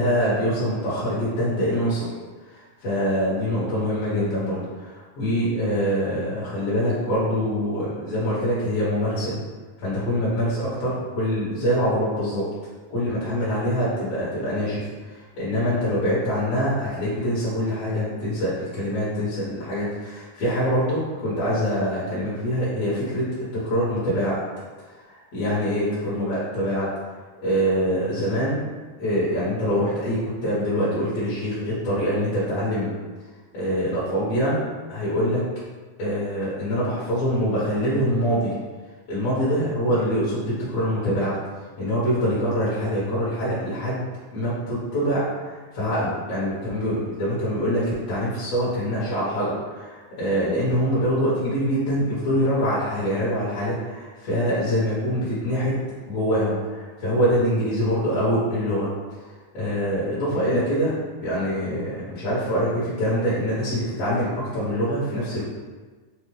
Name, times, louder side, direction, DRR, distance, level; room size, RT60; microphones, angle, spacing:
voice 1, 0.0-2.1 2.4-9.3 9.8-12.5 12.9-23.2 23.5-24.4 24.9-26.9 27.4-28.6 29.0-32.9 33.5-34.6 34.9-35.4 36.0-38.6 39.1-41.4 41.8-44.1 44.3-55.7 56.1-58.9 59.5-60.9 61.2-65.4, equal, 60° left, -10 dB, 2.0 m, -24 dB
5.9 x 2.2 x 3.2 m, 1.4 s
omnidirectional pair, 3.7 m